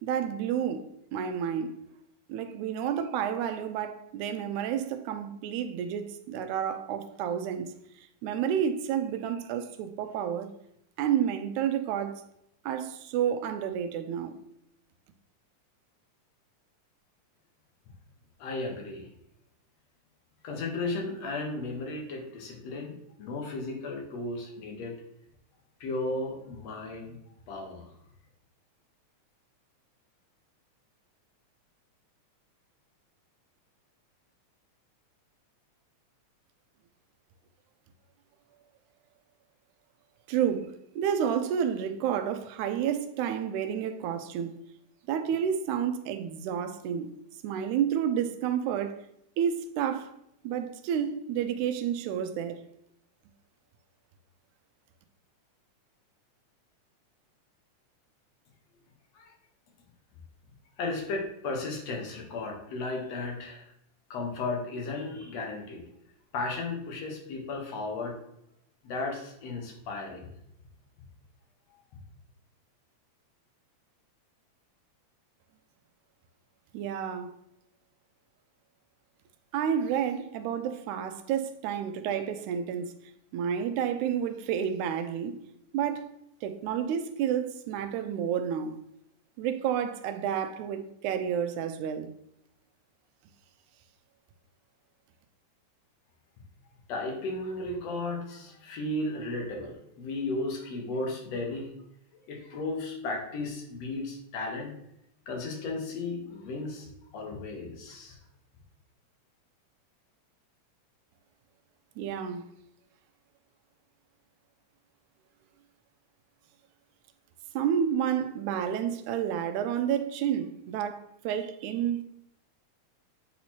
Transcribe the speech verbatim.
That blew my mind. Like we know the pi value, but they memorize the complete digits that are of thousands. Memory itself becomes a superpower, and mental records are so underrated now. I agree. Concentration and memory take discipline, no physical tools needed, pure mind power. True. There's also a record of highest time wearing a costume. That really sounds exhausting. Smiling through discomfort is tough, but still, dedication shows there. I respect persistence record like that comfort isn't guaranteed. Passion pushes people forward. That's inspiring. Yeah. I read about the fastest time to type a sentence. My typing would fail badly, but technology skills matter more now. Records adapt with careers as well. Typing records feel relatable. We use keyboards daily. It proves practice beats talent. Consistency wins always. Yeah. Someone balanced a ladder on their chin that felt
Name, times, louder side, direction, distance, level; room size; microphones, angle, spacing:
voice 1, 0.0-1.8 2.3-7.7 8.2-10.5 11.0-12.3 12.7-14.4 40.3-44.6 45.1-47.1 47.4-49.0 49.4-50.1 50.4-52.6 76.7-77.3 79.5-82.9 83.3-85.4 85.7-86.1 86.4-88.8 89.4-92.1 112.0-112.4 117.6-122.0, right 8 dB, 85° right, 2.0 m, -30 dB
voice 2, 18.4-19.1 20.4-24.9 25.8-27.2 27.5-27.9 59.1-59.3 60.8-63.7 64.1-65.8 66.3-68.2 68.8-70.3 96.9-101.7 102.1-104.8 105.3-108.2, left 2 dB, 65° left, 2.2 m, -35 dB
8.5 x 4.2 x 2.9 m
omnidirectional pair, 3.4 m